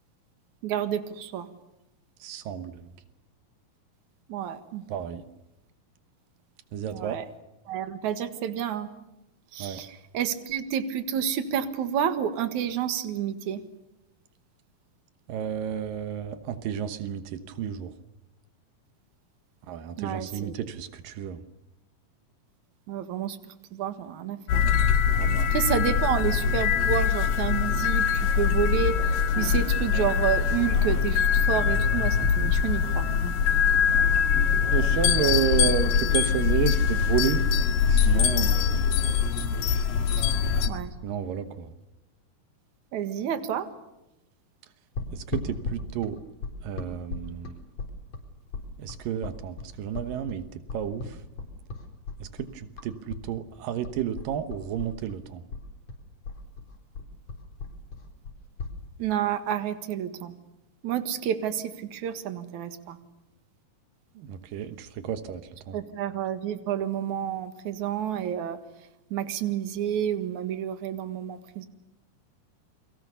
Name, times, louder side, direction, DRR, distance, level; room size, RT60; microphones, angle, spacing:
voice 1, 0.6-1.5 4.3-4.8 6.9-7.2 7.7-8.9 9.5-13.6 20.0-20.6 22.9-23.4 23.7-24.6 25.5-29.0 29.4-33.1 40.7-40.9 42.9-43.7 59.0-60.3 60.8-63.0 65.7-68.6 69.1-71.7, right 9 dB, 65° right, 9 dB, 2.9 m, -29 dB
voice 2, 2.2-2.8 4.9-5.2 6.7-7.2 9.6-9.8 15.3-17.9 19.7-21.4 25.1-25.5 34.0-34.2 34.6-37.5 37.9-38.9 41.0-41.7 45.1-46.2 46.6-47.6 48.8-51.2 52.2-55.4 64.2-65.8, right 9 dB, 90° right, 10 dB, 2.9 m, -31 dB
sound 1, 24.5-40.7, left 7 dB, 90° left, 3.6 m, -23 dB
sound 2, 45.0-53.3 53.5-55.2 55.5-58.8, left 3 dB, 50° left, 5.1 m, -37 dB
30.0 x 24.0 x 6.9 m, 0.93 s
omnidirectional pair, 3.8 m